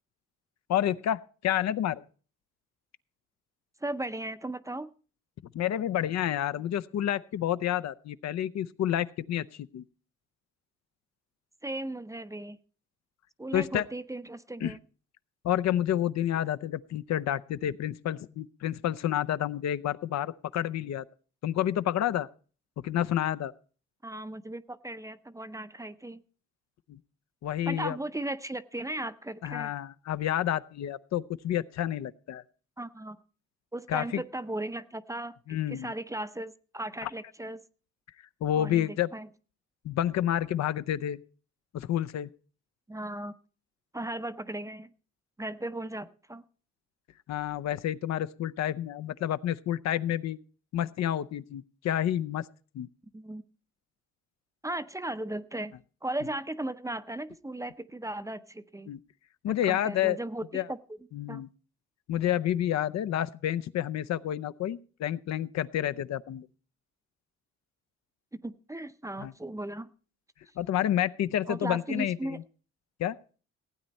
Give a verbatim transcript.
और रितिका, क्या हाल है तुम्हारा? सब बढ़िया है। तुम बताओ। मेरे भी बढ़िया है यार। मुझे स्कूल लाइफ की बहुत याद आती है, पहले की स्कूल लाइफ कितनी अच्छी थी। सेम मुझे भी। स्कूल तो इस लाइफ होती ही टाइम इंटरेस्टिंग है। और क्या, मुझे वो दिन याद आते जब टीचर डांटते थे, प्रिंसिपल प्रिंसिपल सुनाता था। मुझे एक बार तो बाहर पकड़ भी लिया था। तुमको भी तो पकड़ा था? वो कितना सुनाया था। हाँ, मुझे भी पकड़ लिया था, बहुत डांट खाई थी। बट वही अब अब। वो चीज अच्छी लगती है ना, याद करके। हाँ, अब याद आती है। अब तो कुछ भी अच्छा नहीं लगता है। हाँ। उस टाइम काफी। तो इतना बोरिंग लगता था। इतनी हम्म। सारी क्लासेस, आठ आठ लेक्चर्स, वो और भी नहीं देख जब पाए। बंक मार के भागते थे स्कूल से। हाँ, और हर बार पकड़े गए हैं। घर पे फोन जाता था। हाँ, वैसे ही तुम्हारे स्कूल टाइम में, मतलब अपने स्कूल टाइम में भी मस्तियां होती थी, क्या ही मस्त थी। हम्म। हाँ, अच्छे खासे दिन थे। कॉलेज आके समझ में आता है ना कि स्कूल लाइफ कितनी ज्यादा अच्छी थी। हम्म, मुझे याद है। कंपेरेटिव जब मुझे होती तब था। हम्म, मुझे अभी भी याद है, लास्ट बेंच पे हमेशा कोई ना कोई प्लैंक प्लैंक करते रहते थे अपन लोग। हाँ, हाँ। वो बोला। और तुम्हारी मैथ टीचर से और तो क्लास बनती के नहीं बीच थी। में। क्या?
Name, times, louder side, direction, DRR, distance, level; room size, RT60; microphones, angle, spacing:
voice 1, 0.7-2.0 5.5-9.8 13.5-13.8 14.6-14.8 15.4-21.0 21.4-22.3 22.8-23.5 26.9-27.0 27.4-28.0 29.4-32.4 33.9-34.2 35.5-35.9 37.0-37.1 38.4-39.1 39.8-41.2 41.7-42.3 47.3-50.4 50.7-52.5 52.7-52.9 58.9-59.0 59.4-60.2 60.5-60.7 61.1-61.5 62.1-66.5 69.2-69.3 70.6-72.4 73.0-73.2, left 11 dB, 60° left, 14 dB, 0.6 m, -29 dB
voice 2, 3.8-4.9 11.6-12.6 13.4-14.8 24.0-26.2 27.7-29.7 32.8-33.2 33.7-35.3 35.7-37.6 38.6-39.3 42.9-43.3 43.9-44.9 45.4-46.4 53.1-53.4 54.6-55.7 56.0-58.9 59.5-60.8 61.3-61.4 68.4-69.9 71.5-72.4, right 1 dB, 10° right, 12 dB, 0.6 m, -36 dB
16.0 x 8.9 x 4.1 m, 0.39 s
cardioid pair, 90°, 30 cm